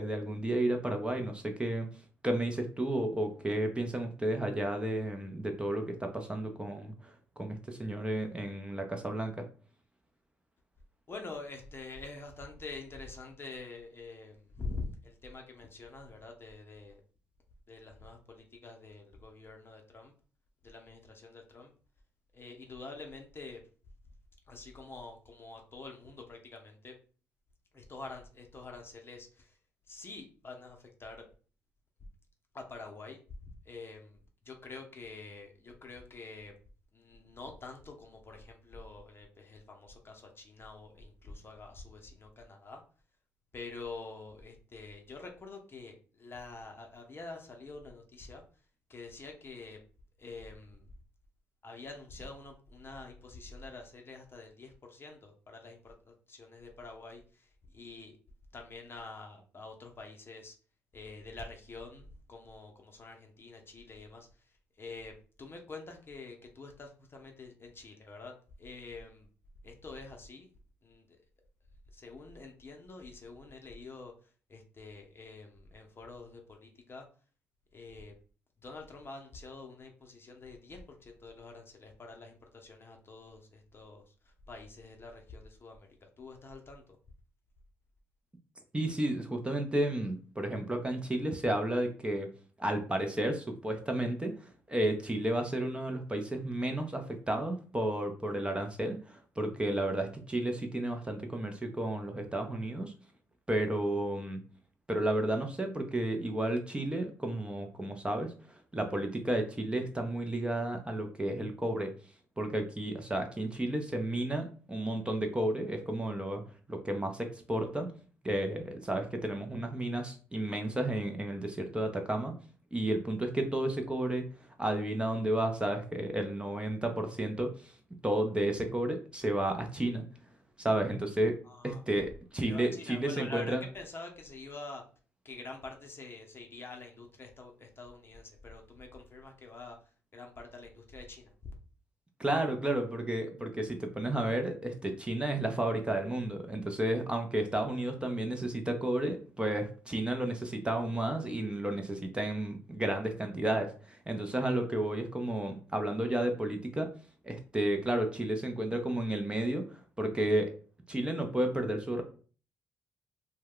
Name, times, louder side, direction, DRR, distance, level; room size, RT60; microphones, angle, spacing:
voice 1, 0.0-1.9 2.2-7.1 7.4-9.4 88.7-92.3 92.6-94.3 94.7-102.9 103.5-104.4 104.9-108.3 108.7-111.9 112.4-116.4 116.7-117.9 118.2-122.3 122.7-124.2 124.6-127.7 128.0-130.0 130.6-131.3 131.6-133.6 142.2-156.9 157.2-160.5 160.9-162.0, right 1 dB, 15° right, 5 dB, 0.6 m, -32 dB
voice 2, 11.1-17.0 17.7-20.1 20.6-21.7 22.3-23.6 24.5-26.9 27.7-29.6 29.9-31.3 32.5-33.2 33.7-34.2 34.4-36.5 36.9-42.8 43.5-48.4 48.9-49.8 50.2-50.9 51.6-58.1 58.5-60.5 60.9-64.3 64.8-68.3 68.6-69.3 69.6-70.5 70.8-71.1 71.9-74.1 74.5-77.1 77.7-78.1 78.6-87.0 131.4-131.8 132.5-134.8 135.2-139.8 140.1-141.5, left 3 dB, 35° left, 2 dB, 0.7 m, -46 dB
2.2 x 2.2 x 3.5 m, 0.39 s
hypercardioid pair, 45°, 6 cm